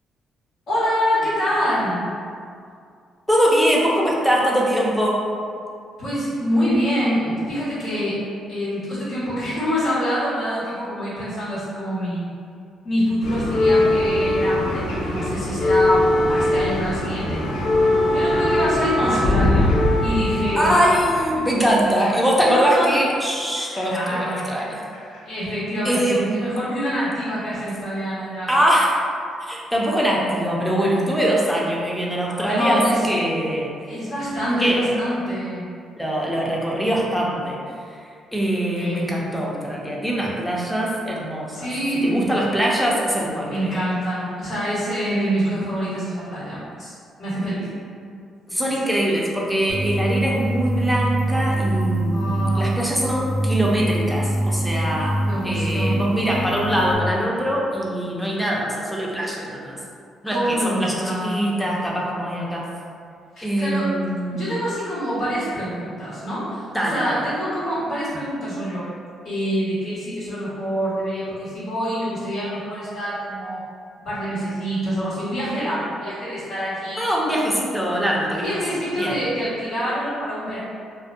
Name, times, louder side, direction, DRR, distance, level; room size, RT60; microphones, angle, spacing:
voice 1, 0.7-2.0 6.0-8.2 8.5-12.3 12.8-17.4 18.1-19.8 20.0-20.8 22.4-23.0 23.8-24.4 25.2-28.5 32.3-33.0 33.9-35.7 38.8-39.3 41.5-42.3 43.4-47.7 52.1-52.7 55.2-56.0 60.2-61.4 63.3-63.9 64.3-68.9 69.2-73.6 74.0-77.1 78.3-80.6, equal, 65° left, -13 dB, 1.3 m, -26 dB
voice 2, 3.3-5.2 20.6-24.8 25.8-26.6 28.5-29.0 29.5-33.7 34.6-35.0 36.0-37.6 37.9-38.0 38.3-41.7 42.0-43.8 45.1-45.6 48.5-59.8 60.2-62.7 63.4-64.4 66.7-67.1 77.0-78.5 79.0-79.1, equal, ahead, -4 dB, 0.5 m, -22 dB
sound 1, 13.2-22.7 23.6-24.7 24.9-25.2 26.1-26.2, left 1 dB, 85° left, 0.3 m, -21 dB
sound 2, 49.7-56.9, right 1 dB, 55° right, 0.4 m, -24 dB
2.5 x 2.1 x 2.5 m, 2.3 s
cardioid pair, 90°, 0 cm